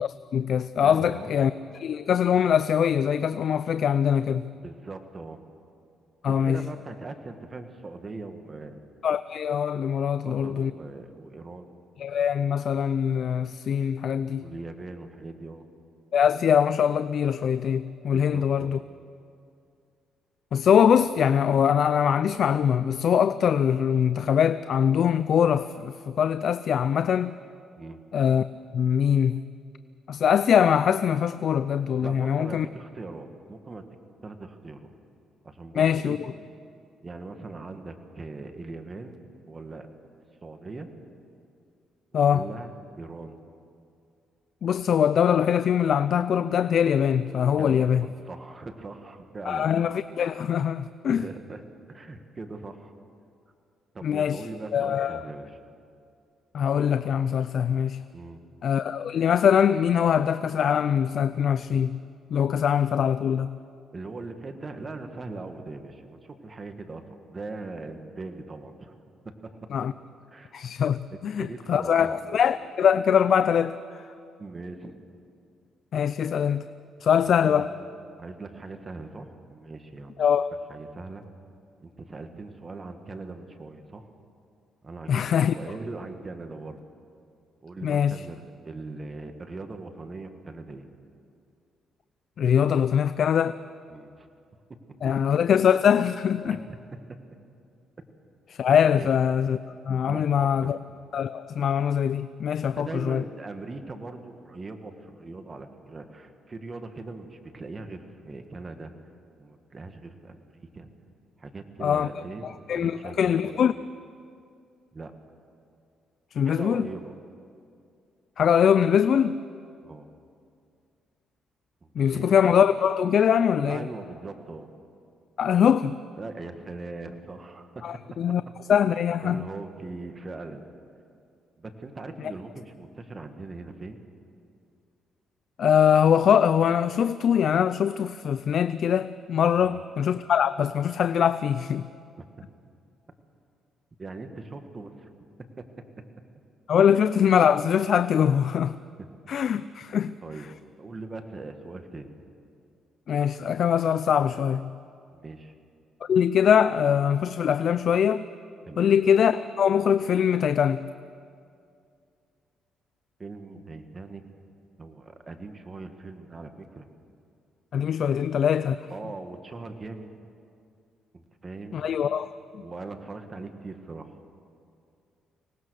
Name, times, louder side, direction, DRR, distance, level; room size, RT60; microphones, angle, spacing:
voice 1, 0.0-4.4 6.2-6.6 9.0-10.7 12.0-14.5 16.1-18.8 20.5-27.4 28.1-28.5 28.7-29.4 30.1-32.7 35.8-36.3 42.1-42.4 44.6-48.0 49.5-51.2 54.0-54.4 54.7-55.3 56.5-58.0 58.6-62.0 62.3-63.6 69.7-69.9 70.5-74.0 75.9-76.6 77.0-77.7 80.2-80.5 85.1-85.6 87.8-88.2 92.4-93.5 95.0-96.6 98.5-99.6 99.9-100.8 101.1-103.2 111.8-112.1 112.4-113.7 116.3-116.9 118.4-119.4 122.0-123.9 125.4-126.0 127.8-128.4 128.7-129.5 135.6-141.9 146.7-148.8 149.3-150.1 153.1-154.8 156.0-158.2 158.8-160.9 167.7-168.8 171.7-172.6, left 8 dB, 60° left, 14 dB, 0.4 m, -23 dB
voice 2, 0.8-1.3 4.6-5.4 6.3-8.8 10.0-11.8 14.4-15.6 18.1-18.8 27.8-28.0 32.0-33.9 34.2-34.9 35.4-36.2 37.0-39.2 39.5-39.9 40.4-40.9 42.1-42.7 43.0-43.4 47.6-49.7 51.1-51.6 51.9-52.9 53.9-55.6 58.1-58.4 63.9-69.0 69.2-69.6 70.3-70.5 71.1-72.2 74.4-75.0 77.2-77.7 78.2-80.2 80.7-81.3 81.8-84.1 84.8-86.8 87.6-90.9 92.8-92.9 93.9-94.3 94.7-94.8 95.0-95.1 96.4-96.8 97.1-97.2 98.9-99.1 100.1-100.7 102.6-108.9 109.4-110.9 111.4-113.6 114.9-115.1 116.5-117.1 119.8-120.1 121.8-122.4 123.7-124.7 126.2-127.8 129.2-130.6 131.6-134.0 139.6-139.8 142.2-142.5 144.0-145.1 145.6-145.7 149.0-149.1 150.2-150.5 150.8-152.1 155.1-155.5 158.7-158.9 163.2-164.2 164.8-166.9 168.1-168.2 168.9-170.1 171.1-171.8 172.6-174.2, right 3 dB, 30° right, 6 dB, 1.9 m, -40 dB
24.5 x 19.0 x 6.5 m, 2.4 s
cardioid pair, 90°, 0 cm